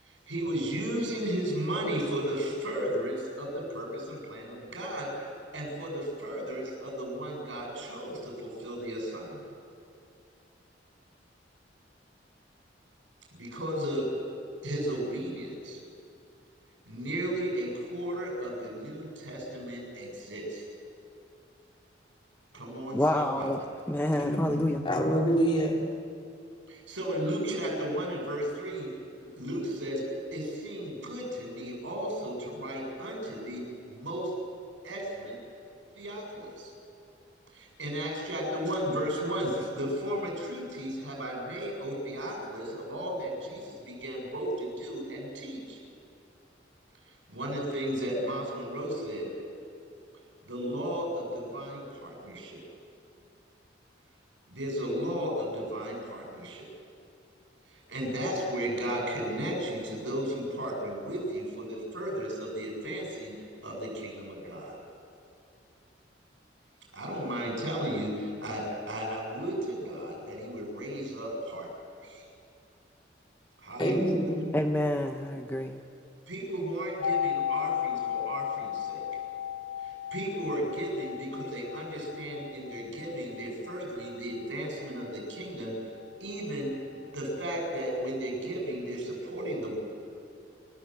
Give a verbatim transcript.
He was using his money for the furtherance of the purpose and plan of God and for the furtherance of the one God chose to fulfill the assignment. Because of his obedience, nearly a quarter of the New Testament exists. Come on. Wow. Somebody. Man, hallelujah. Hallelujah. So in Luke chapter one and verse three, Luke says, it seemed good to me also to write unto thee, most excellent Theophilus. In Acts chapter one, verse one, the former treatise have I made, O Theophilus, of all that Jesus began both to do and teach. One of the things that Miles Monroe said, the law of divine partnership. There's a law of divine partnership. And that's where God connects you to those who partner with you for the furtherance of the advancing of the kingdom of God. I don't mind telling you, I, I would to God that he would raise up partners. Hallelujah. Amen. I agree. People who aren't giving offerings for offering's sake. People are giving because they understand in their giving, they're furthering the advancement of the kingdom, even the fact that when they're giving, they're supporting the,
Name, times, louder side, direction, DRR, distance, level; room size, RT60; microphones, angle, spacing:
voice 1, 0.1-9.4 13.3-14.0 14.6-15.8 16.9-20.6 22.5-23.5 26.7-28.9 29.2-30.0 30.3-33.6 33.9-34.3 34.8-35.4 35.9-36.7 37.5-45.8 47.3-49.3 50.4-52.6 54.5-56.7 57.7-63.3 63.6-64.7 66.9-71.7 72.0-72.2 73.6-74.0 76.3-79.0 79.8-85.7 86.2-89.8, equal, 90° right, -1 dB, 7.9 m, -34 dB
voice 2, 22.9-23.6 23.9-24.8 73.8-74.0 74.5-75.8, left 1 dB, 10° left, 4 dB, 0.7 m, -28 dB
voice 3, 24.1-25.8 73.8-74.4, equal, 25° left, 0 dB, 3.2 m, -27 dB
sound 1, 77.0-86.8 87.0-87.1, left 9 dB, 80° left, 0.8 m, -35 dB
30.0 x 15.0 x 8.0 m, 2.5 s
head